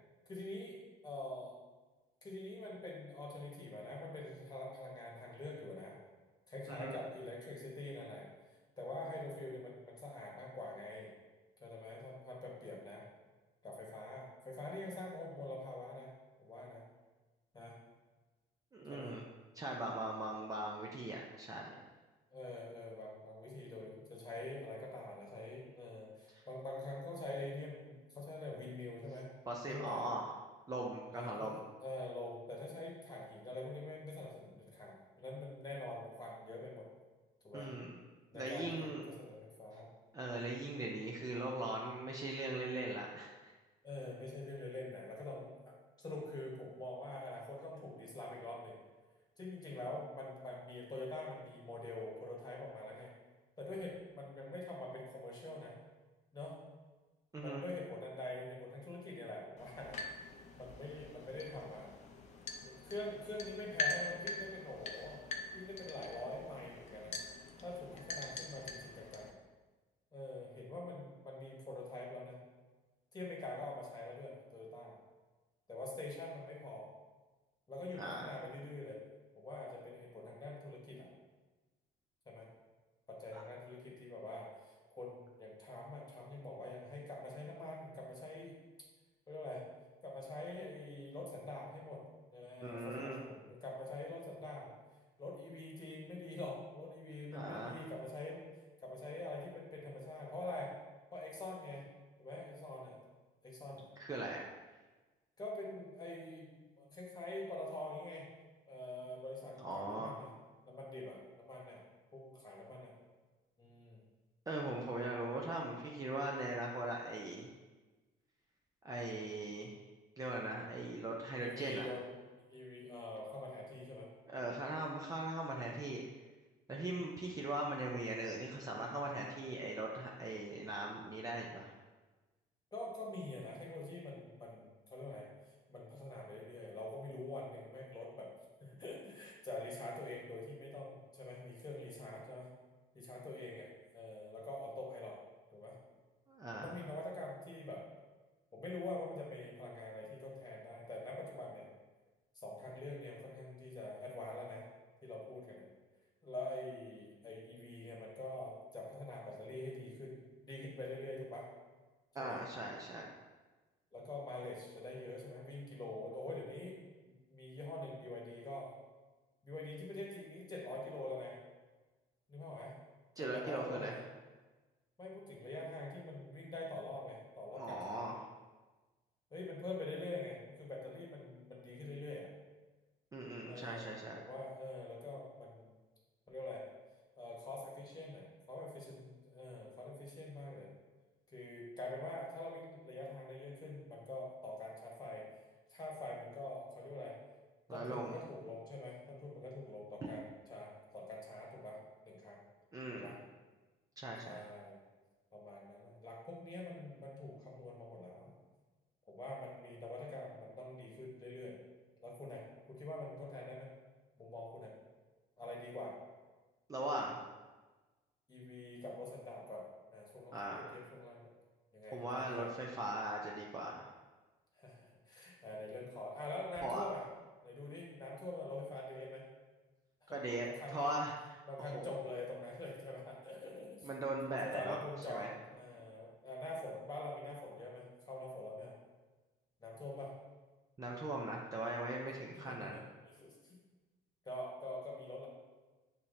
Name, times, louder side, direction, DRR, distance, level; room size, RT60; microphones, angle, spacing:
voice 1, 0.3-1.5 2.2-6.0 6.5-8.3 8.8-11.1 11.6-13.0 13.6-16.1 16.4-16.8 17.5-17.8 18.9-19.1 22.3-29.3 29.6-30.1 31.1-36.8 37.4-37.7 38.3-39.9 43.8-48.8 49.4-53.1 53.6-55.8 56.3-56.6 57.4-60.0 60.6-61.9 62.6-65.2 65.5-67.2 67.6-69.4 70.1-72.4 73.1-75.0 75.7-76.9 77.7-79.0 79.4-81.1 82.3-82.5 83.1-88.6 89.3-89.6 90.0-92.0 92.3-94.7 95.2-98.4 98.8-100.7 101.1-101.9 102.2-103.0 103.4-103.9 105.4-108.3 108.7-110.3 110.7-111.8 112.1-112.9 113.6-114.0 121.4-122.1 122.5-124.1 132.7-135.3 135.7-138.3 138.6-142.5 142.9-145.2 145.5-145.8 146.5-147.8 148.5-151.7 152.3-154.7 155.0-155.7 156.2-161.5 162.2-162.4 163.9-166.8 167.1-168.7 169.4-171.4 172.3-172.7 173.2-174.0 175.0-178.1 179.3-182.3 183.4-183.9 184.2-185.7 186.3-186.6 187.2-190.7 191.3-195.3 195.7-197.2 197.7-202.4 202.9-203.2 204.2-204.8 205.3-208.3 209.1-211.6 212.0-212.4 212.7-213.7 214.2-214.7 215.4-215.9 218.3-219.6 219.9-221.3 221.7-222.5 224.5-227.0 227.4-229.2 230.0-231.0 231.5-233.9 234.2-238.7 239.6-240.1 242.3-243.6 244.2-245.3, left 2 dB, 25° left, -2 dB, 1.2 m, -46 dB
voice 2, 18.7-19.2 19.6-21.7 26.3-26.4 29.5-30.2 30.7-31.6 37.5-38.0 38.3-39.0 40.1-43.5 57.3-57.6 78.0-78.3 92.6-93.2 97.3-97.7 104.0-104.4 109.6-110.1 114.5-117.5 118.8-119.7 120.2-121.9 124.3-126.0 126.7-131.7 146.3-146.7 162.1-163.1 173.2-173.9 177.6-178.1 183.1-184.2 197.7-198.2 202.7-203.2 204.0-204.4 216.7-217.2 220.3-220.7 221.9-223.9 226.6-226.9 230.1-230.5 230.7-231.4 231.7-231.9 233.8-234.8 235.1-235.3 240.8-242.8, right 1 dB, 20° right, -2 dB, 0.5 m, -40 dB
sound 1, 59.6-69.3, left 3 dB, 45° left, 0.5 m, -44 dB
6.7 x 2.8 x 2.6 m, 1.2 s
cardioid pair, 110°, 17 cm